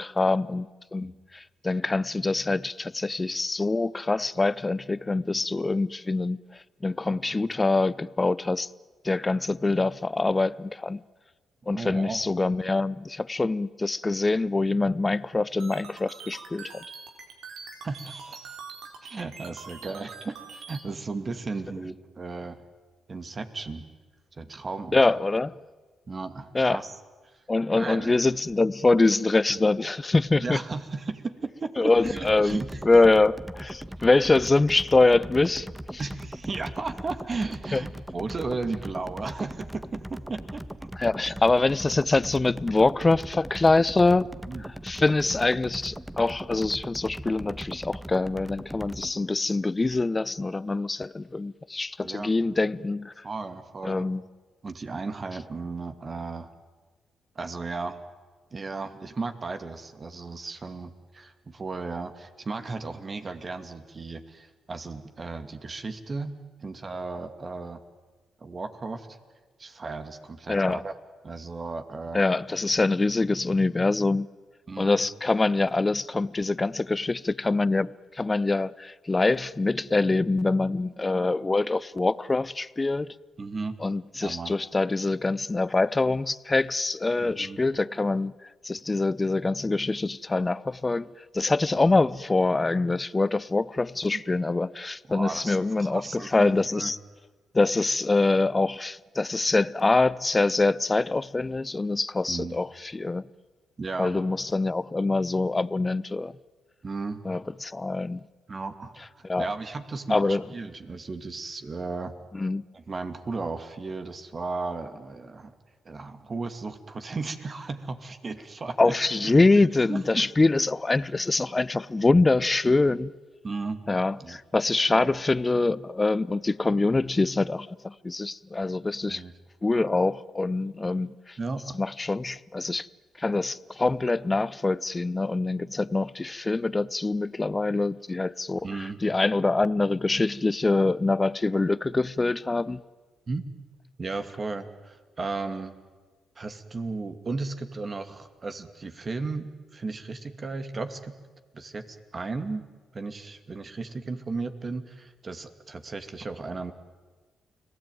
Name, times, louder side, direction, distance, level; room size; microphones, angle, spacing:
voice 1, 0.0-6.4 6.8-8.7 9.0-11.0 11.7-16.8 24.9-25.5 26.5-26.8 27.5-30.6 31.8-32.6 32.8-35.7 35.9-36.0 37.7-37.8 41.0-44.3 44.8-53.2 53.8-54.2 70.5-70.8 72.1-74.3 74.8-83.1 83.8-88.3 88.6-91.1 91.3-97.0 97.5-103.3 104.0-106.3 107.2-108.2 109.2-109.5 110.1-110.4 112.3-112.6 118.8-123.1 123.9-129.2 129.6-131.4 131.7-132.9 133.2-142.8, left 3 dB, 25° left, 0.8 m, -24 dB
voice 2, 11.7-12.2 17.8-18.6 19.0-22.6 23.1-23.8 24.4-25.0 26.1-27.0 27.7-28.2 29.5-29.6 30.4-32.7 34.0-34.1 36.0-40.9 44.5-44.7 52.0-52.3 53.2-54.1 54.6-56.5 57.4-58.0 58.5-66.3 66.6-67.8 68.4-69.2 69.6-70.9 71.2-72.3 74.7-75.0 83.4-83.8 84.1-84.6 87.2-87.6 94.1-94.2 95.1-96.9 102.3-102.6 103.8-104.2 106.8-107.2 108.5-108.9 109.4-112.1 112.7-115.5 115.8-118.9 119.2-120.3 121.0-121.1 123.4-123.8 124.2-124.4 124.9-125.1 129.1-129.3 131.4-131.8 138.6-139.0 143.3-143.5 144.0-145.7 146.4-151.1 151.5-152.6 152.9-156.7, right 3 dB, 40° right, 2.5 m, -35 dB
sound 1, 15.6-20.8, right 5 dB, 80° right, 3.7 m, -43 dB
sound 2, 31.9-49.1, equal, 5° right, 1.3 m, -40 dB
29.5 x 19.0 x 9.3 m
supercardioid pair, 60°, 0 cm